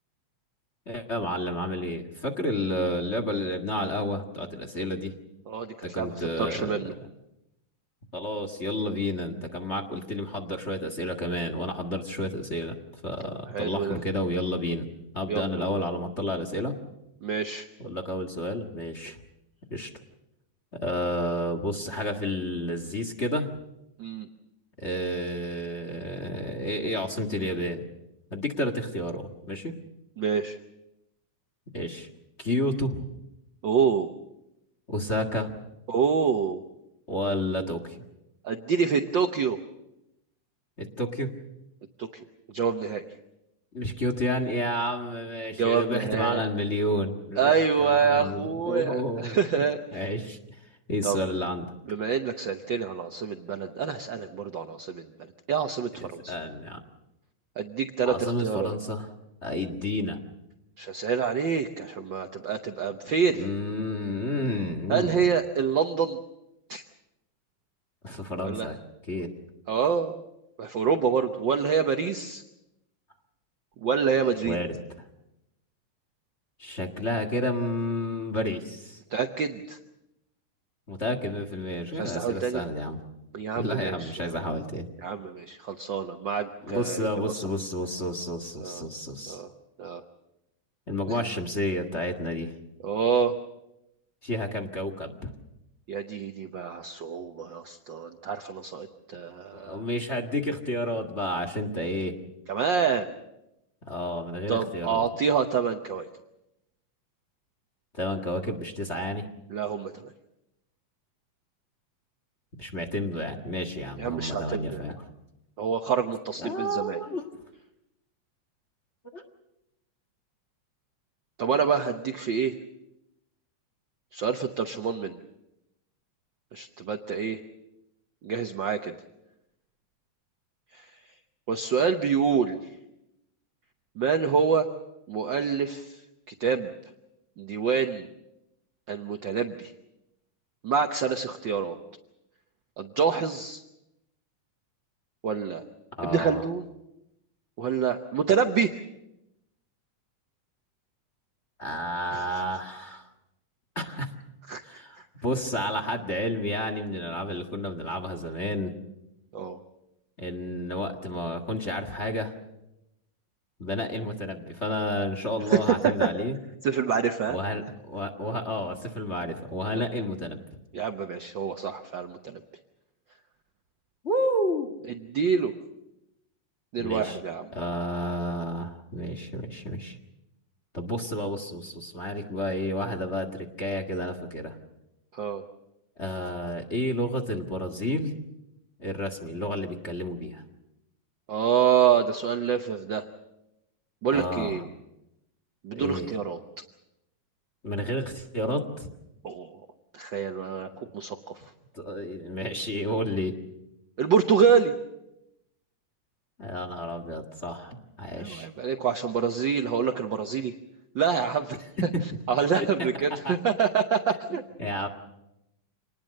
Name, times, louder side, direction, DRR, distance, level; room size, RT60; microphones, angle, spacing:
voice 1, 0.9-5.1 5.8-6.7 8.1-14.8 15.1-16.7 17.8-19.2 19.7-19.9 20.7-23.5 24.8-27.8 28.3-29.7 31.7-32.1 32.4-33.1 34.9-35.5 37.1-38.0 40.8-41.3 43.7-49.7 49.9-50.6 50.9-51.6 56.0-56.8 58.0-59.1 59.4-60.2 63.3-65.3 68.0-68.8 69.1-69.3 74.2-75.0 76.6-79.0 80.9-83.0 83.5-84.9 86.7-89.4 90.9-92.5 94.2-95.3 99.5-102.2 103.9-105.1 107.9-109.3 112.6-115.0 116.4-117.2 119.1-119.2 146.0-146.4 151.6-153.1 153.7-154.1 154.6-158.7 160.2-162.3 163.6-166.3 167.3-170.4 174.0-174.7 176.8-177.2 177.5-180.0 180.7-184.5 186.0-188.1 188.8-190.4 194.1-194.6 195.7-196.1 197.6-198.9 201.7-203.3 206.4-208.5 212.5-212.7 213.2-213.3 214.3-214.9, left 1 dB, 30° left, 6 dB, 1.5 m, -31 dB
voice 2, 5.5-6.9 13.2-14.0 15.3-15.7 17.2-17.7 24.0-24.3 30.2-30.6 33.6-34.1 35.9-36.6 38.4-39.6 42.0-42.1 42.5-43.0 45.6-46.4 47.4-49.8 51.0-51.2 51.9-55.0 55.5-56.3 57.6-58.7 60.8-63.5 64.9-66.2 66.7-66.8 68.4-68.7 69.7-70.2 70.6-72.4 73.8-74.6 79.1-79.8 82.0-82.6 83.3-84.1 85.0-87.1 88.6-88.8 89.3-89.5 89.8-90.0 91.1-91.2 92.8-93.3 95.9-99.8 102.5-103.1 104.5-106.1 109.5-109.9 114.0-114.8 115.6-117.0 121.4-122.5 124.1-125.2 126.5-127.4 128.2-128.9 130.7-130.9 131.5-132.6 134.0-134.7 135.1-136.0 136.3-136.7 137.4-138.1 138.9-139.7 140.6-141.8 142.8-143.6 145.2-145.6 146.0-146.6 147.6-148.7 152.1-152.2 154.5-154.8 159.3-159.6 165.4-166.1 166.6-167.4 170.7-172.4 175.0-175.5 176.7-177.4 185.1-185.4 191.3-193.0 194.0-194.7 195.6-196.4 199.2-199.6 199.9-201.4 204.0-204.7 208.1-210.5 210.9-211.6 212.3-214.4, right 7 dB, 80° right, 7 dB, 1.0 m, -26 dB
27.0 x 19.5 x 6.5 m, 0.88 s
omnidirectional pair, 3.5 m